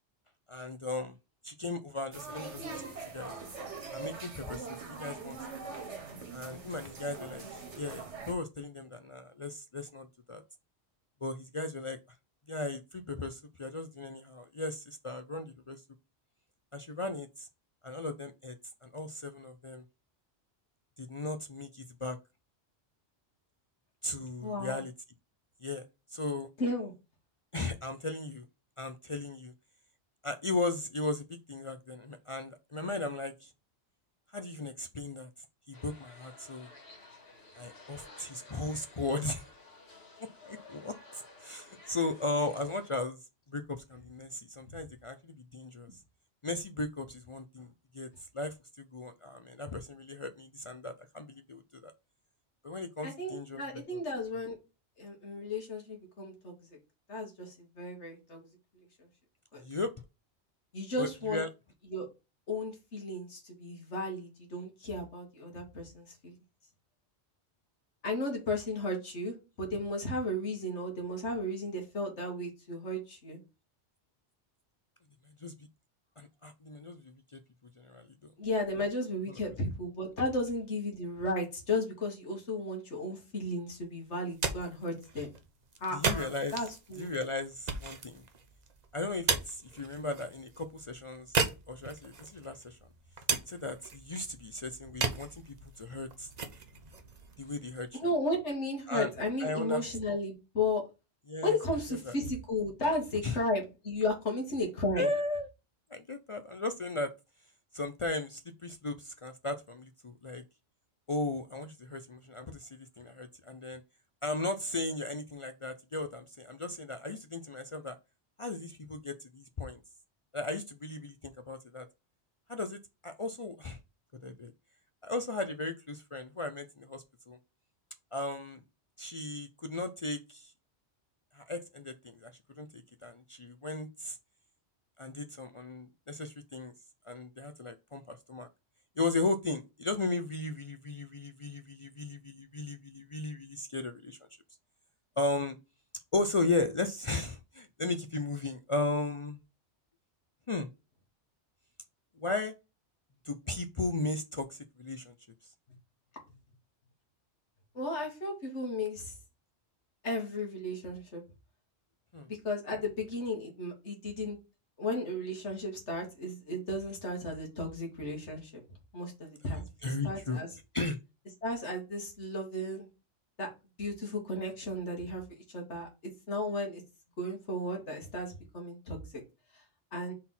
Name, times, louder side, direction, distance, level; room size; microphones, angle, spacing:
voice 1, 0.5-1.1 1.4-2.8 3.1-3.3 3.9-5.6 6.3-10.4 11.2-12.0 12.5-15.8 16.7-17.5 17.8-18.5 18.8-19.8 21.0-22.2 24.0-24.9 25.6-26.5 27.5-28.5 28.8-29.5 30.2-33.5 34.3-35.3 35.7-36.7 37.6-39.4 40.2-43.2 43.5-46.0 46.4-48.1 48.3-51.9 52.6-54.0 59.6-60.0 61.0-61.5 75.4-75.5 76.2-77.4 77.8-78.3 79.3-79.4 85.9-86.7 86.9-88.2 88.9-91.3 91.7-92.8 93.5-96.3 97.4-98.1 98.9-99.1 99.4-99.8 101.3-102.2 103.2-103.4 105.0-105.5 105.9-107.1 107.7-110.4 111.1-113.8 114.2-118.0 118.4-119.8 120.3-121.9 122.5-123.8 124.2-124.5 125.0-127.4 128.1-128.6 129.0-130.5 131.3-134.2 135.0-136.7 137.1-138.5 139.0-144.2 145.2-145.6 146.1-149.4 150.5-150.7 152.2-152.5 153.2-155.1 162.1-162.3 169.4-170.4 170.7-171.0, left 3 dB, 40° left, 0.5 m, -36 dB
sound 1, 2.1-8.3, right 4 dB, 85° right, 1.5 m, -42 dB
voice 2, 24.2-24.8 26.6-26.9 53.0-54.6 55.0-56.8 57.1-58.5 59.0-59.1 59.5-59.6 60.7-61.4 61.9-62.1 62.5-66.3 68.0-73.4 78.4-85.3 85.8-87.1 98.0-100.8 101.4-105.1 157.7-159.1 160.0-161.2 162.3-164.4 164.8-168.6 168.9-170.5 171.4-172.9 173.4-173.5 173.8-176.8 177.2-179.0 179.5-179.6 179.9-180.1, left 1 dB, 85° left, 2.0 m, -34 dB
sound 2, 35.7-42.9, left 3 dB, 60° left, 2.3 m, -54 dB
sound 3, 84.1-98.1, right 4 dB, 40° right, 0.8 m, -37 dB
4.2 x 4.1 x 5.5 m
omnidirectional pair, 1.2 m